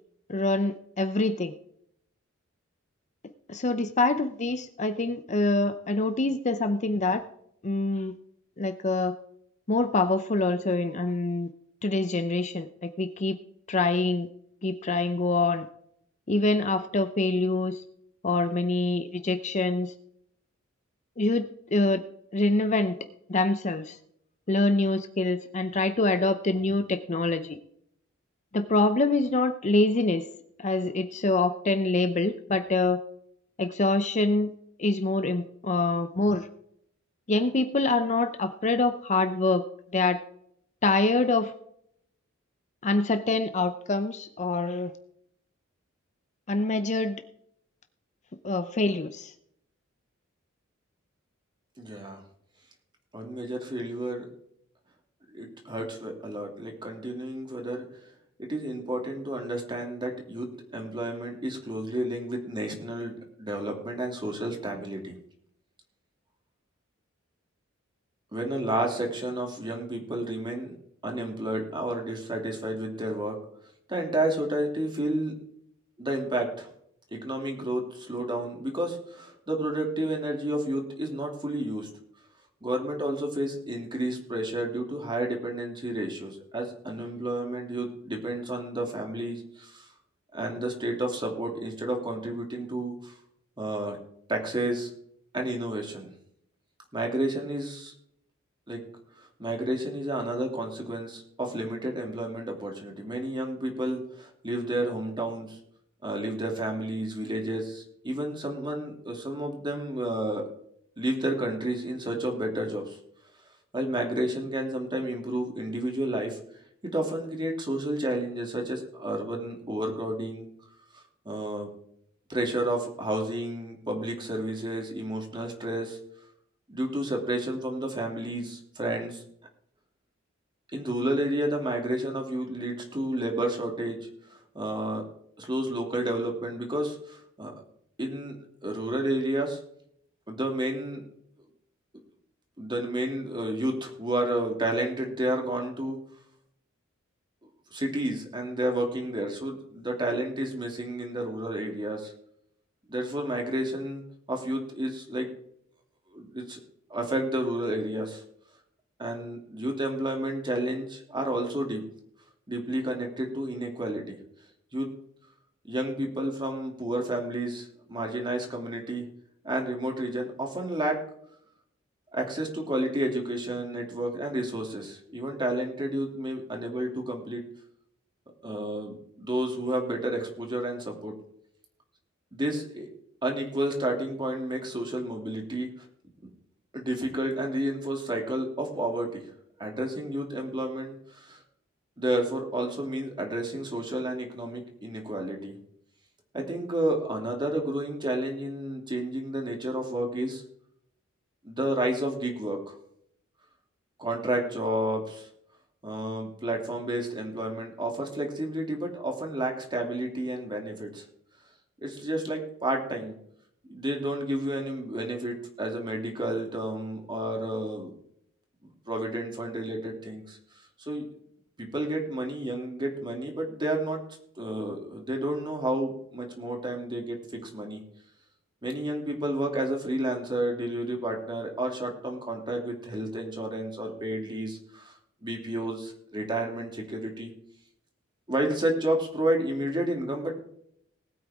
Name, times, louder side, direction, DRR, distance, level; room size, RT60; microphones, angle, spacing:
voice 1, 0.3-1.5 3.5-7.2 7.6-8.1 8.6-9.2 9.7-11.5 11.8-13.4 13.7-14.3 14.6-15.7 16.3-17.8 18.2-19.9 21.2-22.0 22.3-23.0 23.3-24.0 24.5-27.6 28.5-30.2 30.6-33.0 33.6-34.5 34.8-36.5 37.3-39.6 39.9-40.2 40.8-41.5 42.8-44.9 46.5-47.2 48.4-49.3, left 2 dB, 35° left, 10 dB, 0.6 m, -25 dB
voice 2, 51.8-52.2 53.1-54.2 55.3-57.8 58.4-65.2 68.3-70.7 71.0-73.4 73.9-75.4 76.0-76.7 77.1-81.9 82.6-89.9 90.3-93.1 93.6-94.0 94.3-94.9 95.3-96.1 96.9-97.9 98.7-98.8 99.2-105.6 106.0-110.4 111.0-113.0 113.7-116.4 116.9-120.5 120.9-121.7 122.3-126.0 126.7-129.2 130.7-135.0 135.4-137.5 138.0-138.4 138.6-139.6 140.3-141.1 142.6-146.0 147.7-152.1 152.9-154.0 154.3-155.3 156.1-156.6 156.9-158.2 159.0-161.8 162.5-164.2 164.7-164.9 165.6-169.0 169.4-171.0 172.1-177.4 178.4-181.1 182.3-182.9 183.2-185.8 186.7-189.3 189.6-191.4 192.0-195.6 196.3-200.4 201.4-202.7 204.0-205.3 205.8-211.0 211.8-213.2 213.7-217.9 218.6-220.4 220.9-221.0 221.6-224.0 224.4-227.8 228.6-234.9 235.2-237.3 238.3-240.4, right 1 dB, 25° right, 2 dB, 2.7 m, -31 dB
19.5 x 8.7 x 3.6 m, 0.69 s
head